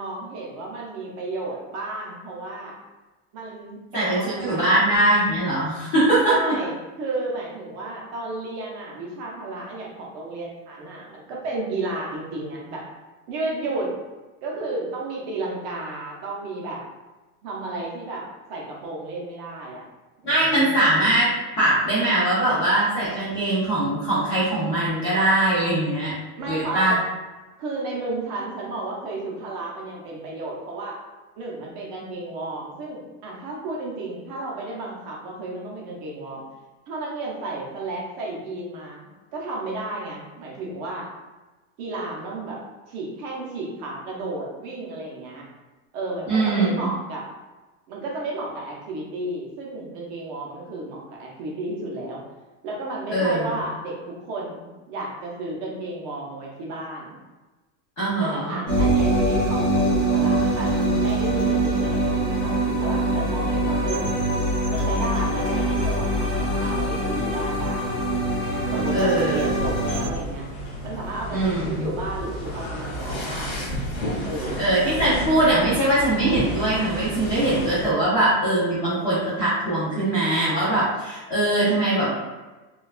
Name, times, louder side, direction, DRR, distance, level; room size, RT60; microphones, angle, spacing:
voice 1, 0.0-2.7 3.3-4.7 6.3-12.9 13.3-14.0 14.4-16.8 17.4-19.8 20.2-20.7 26.4-27.0 27.6-31.0 31.4-36.4 36.9-41.1 41.8-42.6 42.9-45.5 45.9-47.3 47.9-52.2 52.6-57.2 58.2-64.2 64.7-68.0 68.7-70.5 70.8-73.6 74.2-74.6, right 2 dB, 30° right, -3 dB, 0.6 m, -33 dB
voice 2, 3.9-6.6 20.2-21.3 21.6-26.1 26.5-27.0 46.3-46.9 53.1-53.5 58.0-58.6 68.9-69.5 71.3-71.9 74.6-82.1, right 1 dB, 20° left, -10 dB, 0.3 m, -21 dB
Mysteric Milkyway, 58.7-70.1, right 1 dB, ahead, 0.9 m, -23 dB
sound 1, 69.3-77.9, equal, 35° left, 1.0 m, -32 dB
4.2 x 2.3 x 2.4 m, 1.2 s
supercardioid pair, 170°, 42 cm